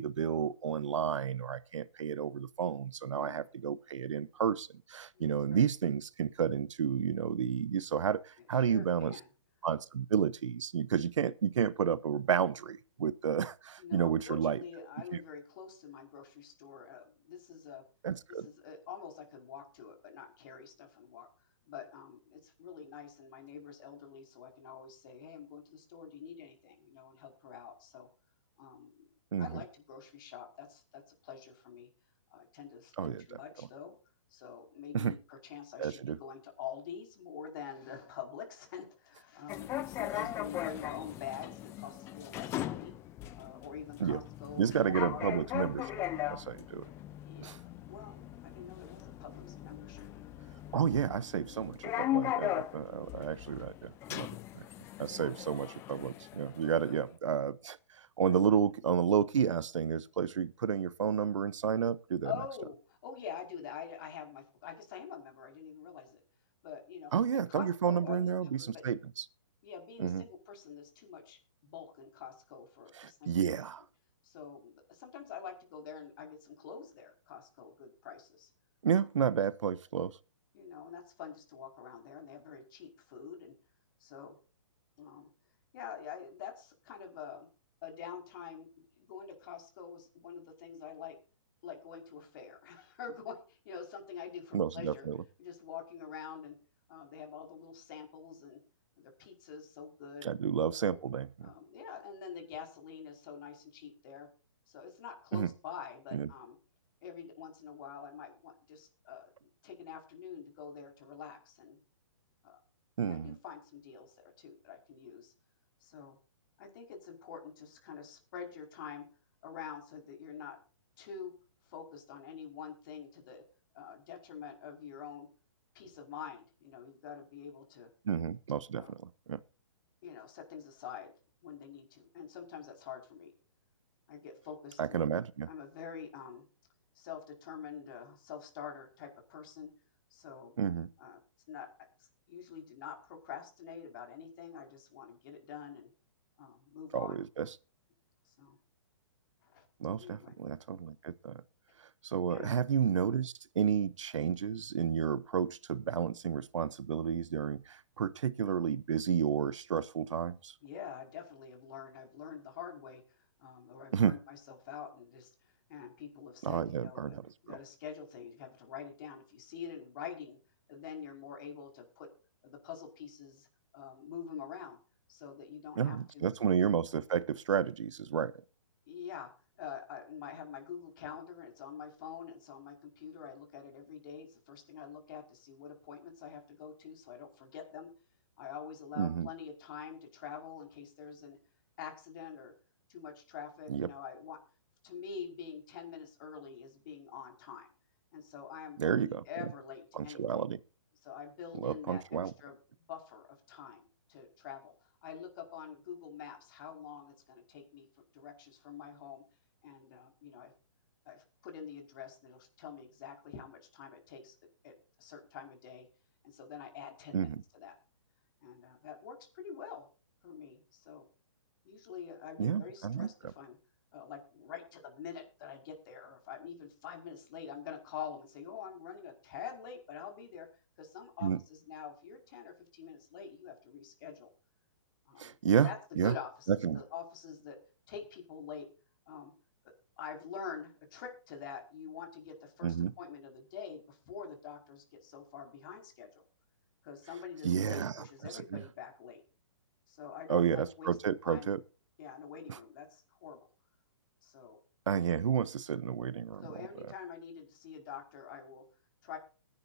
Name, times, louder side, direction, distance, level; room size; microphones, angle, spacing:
voice 1, 0.0-9.2 9.6-14.6 18.0-18.5 29.3-29.5 33.0-33.4 34.9-35.1 35.8-36.2 44.0-44.2 44.6-46.0 46.3-46.9 47.4-47.6 50.7-54.3 54.5-54.7 55.0-62.3 67.1-69.2 70.0-70.2 72.9-73.8 78.8-80.2 94.5-95.2 100.2-101.5 105.3-105.5 106.1-106.3 113.0-113.4 128.1-129.4 134.8-135.5 140.6-140.9 146.9-147.6 149.8-151.4 151.8-160.5 163.9-164.1 166.4-167.2 167.5-167.6 175.8-178.3 189.0-189.3 193.7-193.9 198.8-199.2 199.9-200.6 201.6-202.3 217.1-217.4 222.4-223.1 231.2-231.4 235.2-235.7 235.9-236.1 236.5-236.8 242.6-242.9 247.4-248.0 248.3-248.6 250.3-251.6 252.5-252.6 254.9-256.5 256.8-256.9, right 8 dB, 75° right, 0.8 m, -31 dB
voice 2, 5.1-5.7 8.6-9.3 13.8-17.8 18.3-21.3 21.6-28.1 28.6-29.1 29.4-31.9 32.3-33.9 34.3-42.9 43.4-45.2 47.2-47.5 47.9-50.1 55.2-55.3 56.8-57.0 58.2-58.5 62.2-66.2 66.6-68.3 68.6-68.8 69.6-73.4 74.2-78.5 79.0-79.1 80.5-83.5 84.0-84.4 85.0-85.3 85.7-87.5 87.8-91.2 91.6-95.1 95.4-96.5 96.9-98.6 99.0-100.4 100.8-101.0 101.4-104.3 104.7-106.6 107.0-109.3 109.6-111.8 112.4-112.6 113.0-115.3 115.8-116.2 116.6-119.0 119.4-120.6 121.0-121.3 121.7-123.4 123.7-125.3 125.7-127.9 128.8-128.9 130.0-131.1 131.4-133.3 134.1-135.1 135.5-136.5 136.9-139.7 140.1-140.5 141.0-141.2 141.5-141.7 142.3-145.9 146.4-147.2 148.2-148.6 149.4-149.7 150.0-150.4 152.3-152.6 160.6-163.0 163.4-165.3 165.7-167.2 167.4-170.4 170.7-172.1 172.4-173.5 173.7-174.8 175.1-176.3 178.9-179.3 179.6-187.9 188.4-191.4 191.8-192.5 192.9-194.4 194.8-197.7 198.1-200.4 201.0-202.0 202.4-204.7 205.0-207.9 208.1-209.2 209.6-210.5 211.0-214.3 214.6-215.9 216.2-217.7 218.4-219.9 220.2-221.0 221.6-223.6 223.9-230.5 230.8-234.3 235.0-235.4 235.6-237.6 237.9-238.6 239.1-239.3 240.0-246.2 246.8-249.2 249.9-251.0 251.2-251.5 252.0-253.4 254.2-254.6 256.4-258.6 259.0-259.2, left 7 dB, 45° left, 5.1 m, -46 dB
sound 1, 39.5-57.0, left 14 dB, 15° left, 0.5 m, -39 dB
20.5 x 10.5 x 2.7 m
hypercardioid pair, 145°, 16 cm